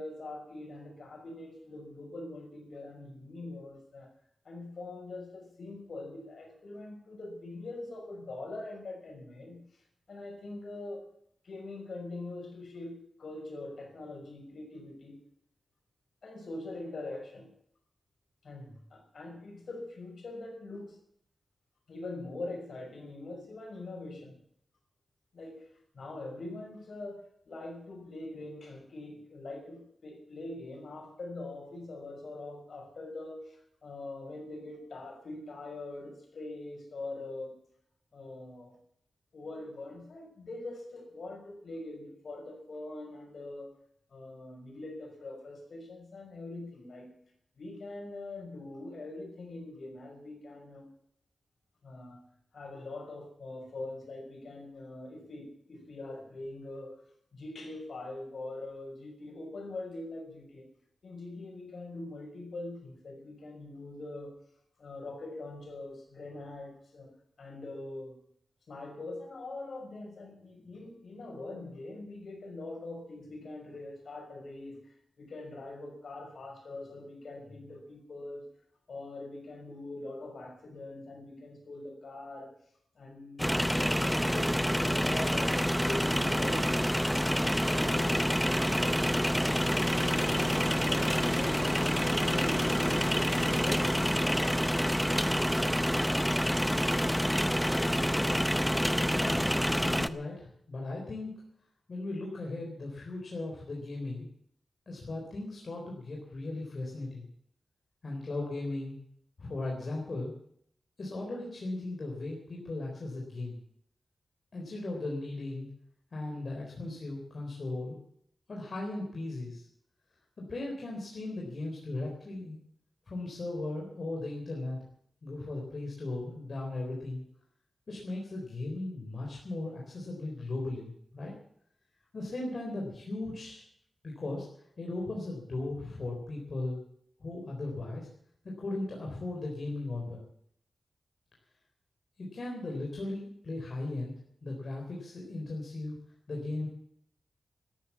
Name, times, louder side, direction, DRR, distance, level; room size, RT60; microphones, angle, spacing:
voice 1, 0.0-4.1 4.4-9.6 10.1-11.0 11.4-15.2 16.2-17.5 18.4-21.0 21.9-24.4 25.3-37.6 38.1-38.7 39.3-43.7 44.1-47.1 47.6-50.9 51.8-52.2 52.5-56.9 57.3-60.7 61.0-64.3 64.8-67.1 67.4-68.2 68.7-78.5 78.9-82.5 83.0-83.7 84.1-86.9 87.7-92.9 93.4-94.6, left 2 dB, 65° left, 2 dB, 5.8 m, -43 dB
sound 1, 83.4-100.1, equal, ahead, 0.6 m, -27 dB
voice 2, 99.0-101.3 101.9-104.3 104.9-107.2 108.0-109.0 109.4-110.3 111.0-113.6 114.5-115.7 116.1-118.0 118.5-119.6 120.4-122.6 123.1-124.8 125.2-127.2 127.9-131.3 132.1-133.7 134.0-134.5 134.8-136.8 137.2-138.1 138.4-140.2 142.2-144.1 144.4-146.0 146.3-146.7, left 2 dB, 45° left, -2 dB, 3.9 m, -37 dB
13.5 x 13.0 x 7.3 m, 0.67 s
wide cardioid pair, 165°, 0 cm